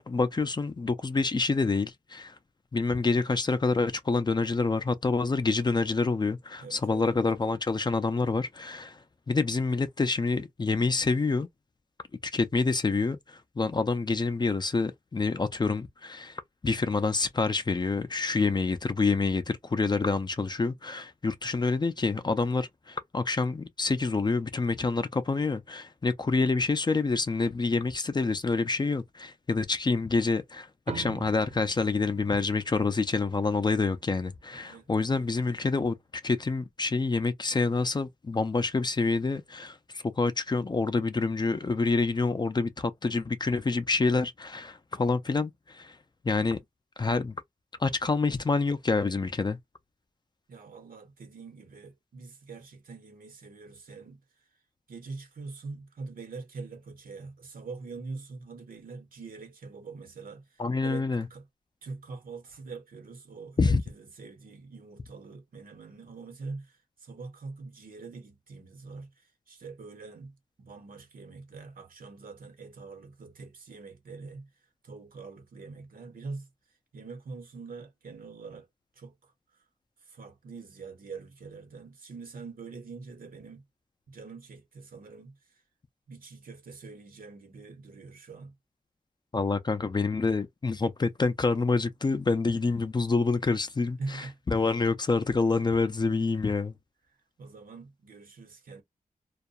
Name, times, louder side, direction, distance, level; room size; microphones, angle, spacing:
voice 1, 0.0-2.3 2.7-9.0 9.3-11.5 12.3-30.7 30.9-36.0 36.2-46.0 46.2-46.6 47.0-47.4 47.8-49.6 60.6-61.3 63.6-63.8 89.3-96.7, left 3 dB, 30° left, 0.4 m, -27 dB
voice 2, 6.6-7.2 34.5-34.9 50.5-54.2 54.9-61.5 61.8-74.5 74.8-76.5 76.9-78.7 78.9-79.3 80.0-83.6 84.1-85.6 86.1-88.5 94.0-94.4 97.4-98.8, right 4 dB, 80° right, 1.0 m, -44 dB
sound 1, 30.9-35.6, right 5 dB, 50° right, 0.5 m, -46 dB
2.3 x 2.2 x 2.6 m
wide cardioid pair, 95°, 14 cm